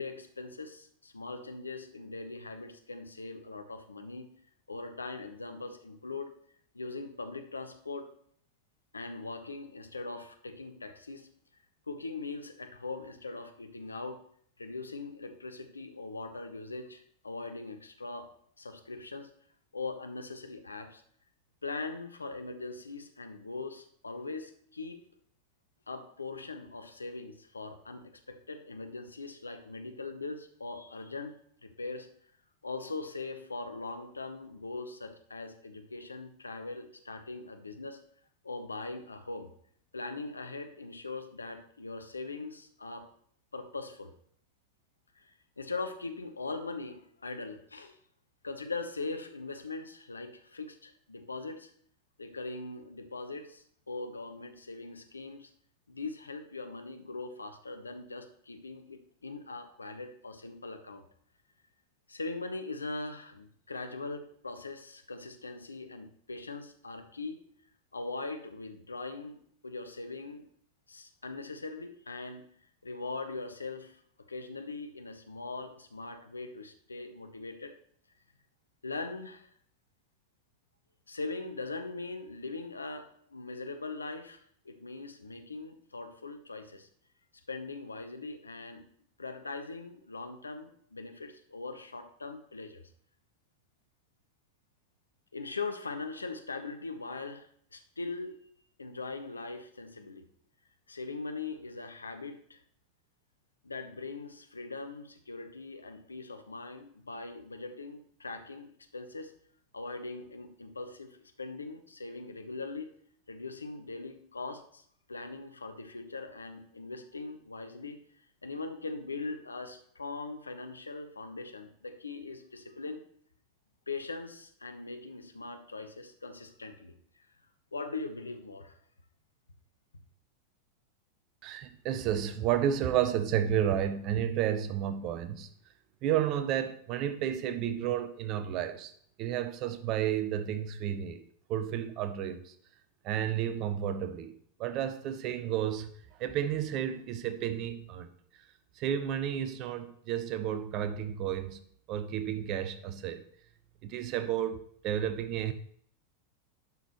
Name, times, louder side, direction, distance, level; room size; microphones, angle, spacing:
voice 1, 0.0-4.3 4.7-6.3 6.7-8.1 8.9-11.3 11.9-14.2 14.6-18.3 18.6-19.3 19.7-21.0 21.6-25.0 25.9-32.1 32.6-38.0 38.4-39.5 39.9-43.1 43.5-44.1 45.2-48.0 48.4-51.7 52.2-55.5 55.9-61.0 62.1-67.4 67.9-70.5 70.9-72.4 72.8-77.7 78.8-79.5 81.1-86.9 87.5-88.8 89.2-92.8 95.3-98.4 98.8-100.3 100.9-102.6 103.6-109.3 109.7-112.9 113.3-118.0 118.4-123.0 123.9-127.0 127.7-128.8, left 3 dB, 80° left, 0.7 m, -41 dB
voice 2, 131.4-135.5 136.0-138.9 139.2-141.2 141.5-142.5 143.0-144.3 144.6-145.9 146.2-148.1 148.8-151.6 151.9-153.2 153.8-155.5, right 10 dB, 40° right, 0.7 m, -31 dB
10.5 x 6.1 x 3.0 m
figure-of-eight pair, 90°, 0 cm